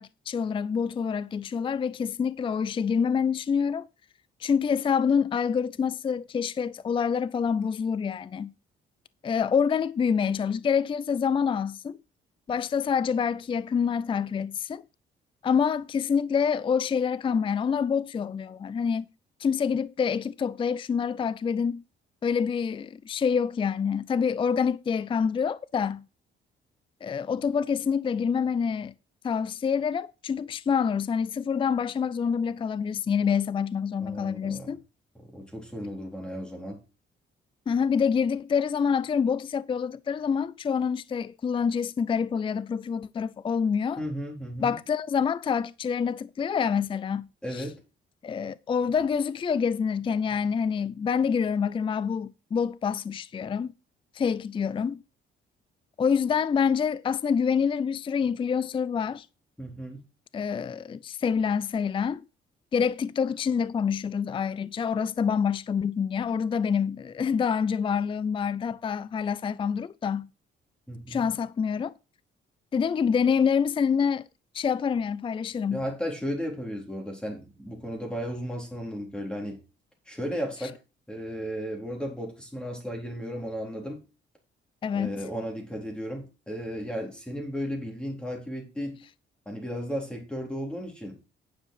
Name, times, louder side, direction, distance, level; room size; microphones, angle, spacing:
voice 1, 0.0-3.9 4.4-8.5 9.2-12.0 12.5-14.8 15.4-19.1 19.4-21.8 22.2-26.0 27.0-28.9 29.2-34.8 37.7-44.0 44.6-47.7 48.2-53.7 54.1-55.0 56.0-59.3 60.3-62.2 62.7-70.3 71.1-71.9 72.7-74.3 74.5-75.8 84.8-85.2, left 6 dB, 25° left, 0.4 m, -26 dB
voice 2, 34.0-34.7 35.1-36.8 44.0-44.8 47.4-47.8 59.6-60.0 70.9-71.2 75.7-79.6 80.1-80.8 81.1-84.0 84.9-89.0 89.5-91.3, equal, 5° left, 4.2 m, -35 dB
10.0 x 6.2 x 4.8 m
cardioid pair, 90°, 20 cm